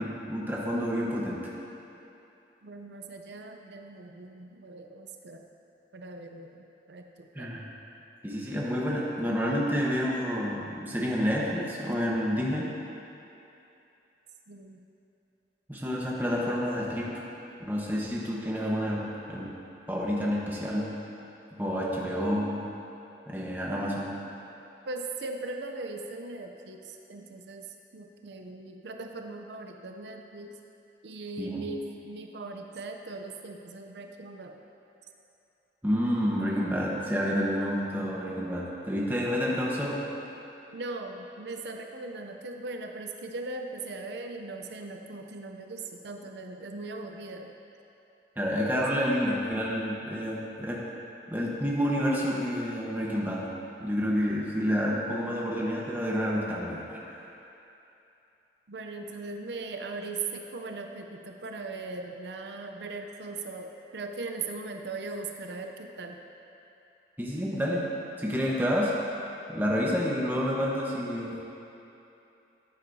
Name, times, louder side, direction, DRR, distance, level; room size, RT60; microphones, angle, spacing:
voice 1, 0.0-1.4 7.3-7.6 8.2-12.7 15.7-17.2 17.6-19.5 19.9-20.9 21.6-22.6 23.3-24.1 31.4-31.6 35.8-40.0 48.4-50.8 51.3-53.5 53.8-57.2 67.2-67.9 68.2-68.9 69.5-71.4, equal, 10° right, -5 dB, 1.1 m, -29 dB
voice 2, 2.6-5.4 5.9-6.6 6.9-7.5 14.5-14.8 24.9-27.6 27.9-30.5 31.0-34.6 40.7-47.5 58.7-66.2, right 3 dB, 80° right, 4 dB, 0.6 m, -39 dB
14.0 x 8.3 x 2.7 m, 2.9 s
head